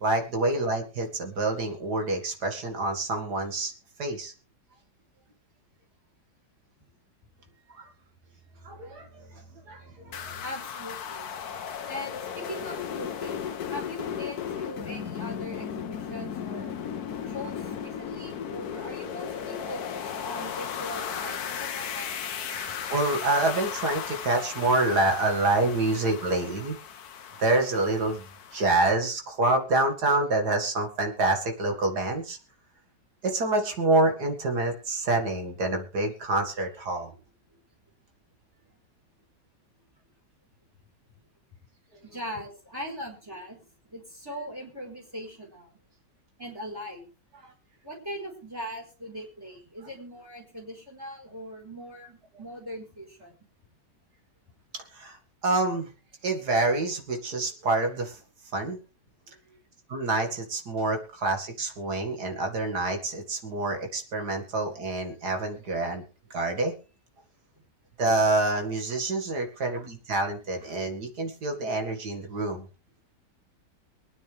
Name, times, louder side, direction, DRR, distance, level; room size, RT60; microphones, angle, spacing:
voice 1, 0.0-3.7 4.0-4.3 7.7-7.9 8.6-10.4 22.5-26.8 27.4-28.2 28.5-32.4 33.2-37.1 54.7-55.2 55.4-55.9 56.2-58.2 58.5-58.8 59.9-66.0 66.3-66.7 68.0-72.7, right 2 dB, 65° right, 4 dB, 2.6 m, -27 dB
sound 1, 10.1-28.7, left 8 dB, 65° left, 1.4 m, -36 dB
voice 2, 10.4-11.3 11.9-16.7 17.3-22.1 42.0-45.7 46.4-47.1 47.8-53.3, equal, 10° right, 0 dB, 4.5 m, -40 dB
23.0 x 9.7 x 3.4 m, 0.33 s
omnidirectional pair, 1.9 m